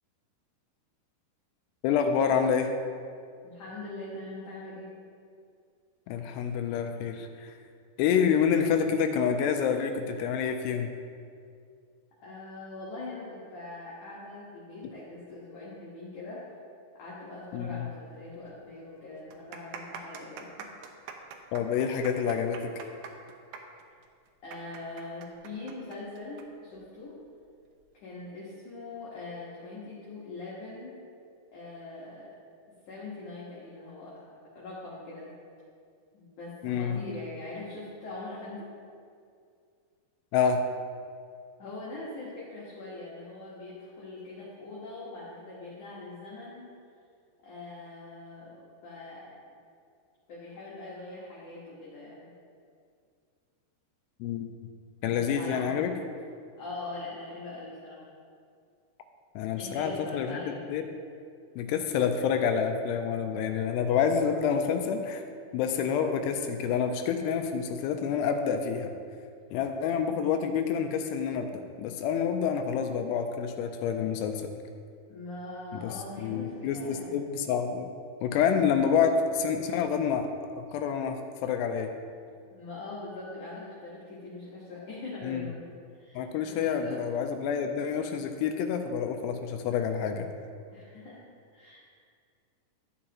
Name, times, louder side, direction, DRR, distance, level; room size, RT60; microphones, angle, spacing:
voice 1, 1.8-2.7 6.1-7.5 8.0-10.9 17.5-17.8 21.5-22.6 36.6-37.0 40.3-40.6 54.2-54.5 55.0-55.9 59.4-60.4 60.7-60.8 61.6-65.2 65.5-68.9 69.5-74.4 75.8-75.9 76.2-77.9 78.2-80.3 80.5-81.9 85.2-85.5 86.2-90.3, left 7 dB, 85° left, 6 dB, 2.6 m, -28 dB
voice 2, 3.4-4.9 12.2-16.5 16.9-20.5 24.4-27.2 27.9-31.0 31.5-32.4 32.9-34.2 34.6-35.3 36.1-38.7 41.6-46.7 47.4-49.5 50.3-52.3 55.1-56.0 56.6-58.0 59.6-60.6 75.1-77.1 78.7-78.9 82.5-85.6 85.9-87.1 90.7-91.2 91.5-91.8, left 2 dB, 60° left, -7 dB, 2.4 m, -42 dB
sound 1, 18.1-18.2 18.5-18.6 19.2-26.4 26.7-26.8 27.6-27.9, right 6 dB, 80° right, 2.7 m, -45 dB
12.5 x 8.6 x 3.0 m, 2.3 s
omnidirectional pair, 4.9 m